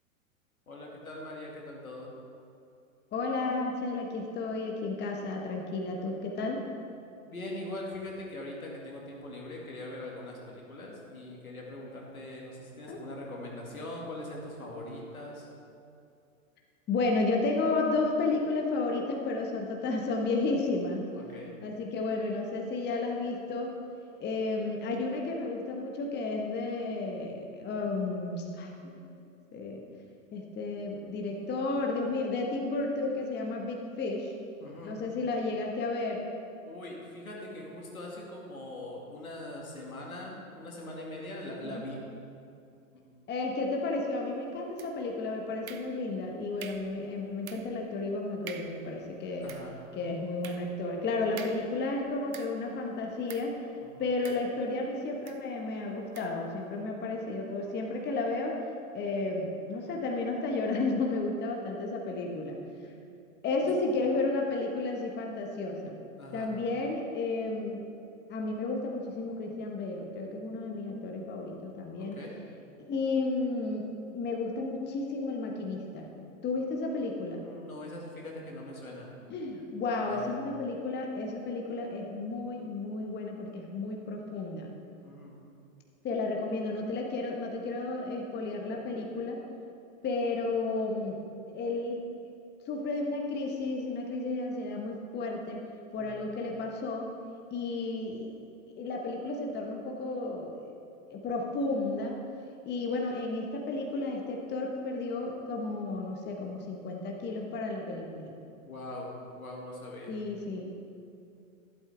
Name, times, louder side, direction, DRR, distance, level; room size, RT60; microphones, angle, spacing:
voice 1, 0.7-2.1 7.3-15.5 21.1-21.6 34.6-34.9 36.7-42.0 42.9-43.2 49.4-49.8 53.8-54.1 66.2-66.5 71.9-72.3 77.4-79.1 80.0-80.4 85.0-85.3 96.0-96.2 108.6-110.1, left 1 dB, 85° left, -2 dB, 2.3 m, -42 dB
voice 2, 3.1-6.6 12.9-13.0 16.9-21.1 21.6-23.7 24.2-29.0 29.5-29.8 30.3-34.3 34.8-36.2 41.6-41.9 43.3-49.5 49.9-53.6 54.0-58.6 58.9-62.6 62.8-62.9 63.4-66.0 66.3-67.8 68.3-72.2 72.8-73.9 74.1-76.1 76.4-77.4 79.3-84.7 86.0-89.4 90.0-91.2 91.5-92.0 92.6-95.6 95.9-97.2 97.5-98.4 98.7-100.7 101.1-102.2 102.6-108.3 110.1-110.7, left 3 dB, 25° left, 0 dB, 1.4 m, -32 dB
sound 1, 44.8-45.2 45.7-46.2 46.6-47.0 47.5-47.8 48.1-48.2 48.5-48.9 49.3-52.8 53.3-53.6 54.2-54.8 55.3-55.5 56.1-56.4, right 7 dB, 80° right, 0.9 m, -48 dB
12.0 x 12.0 x 3.5 m, 2.5 s
figure-of-eight pair, 95°, 42 cm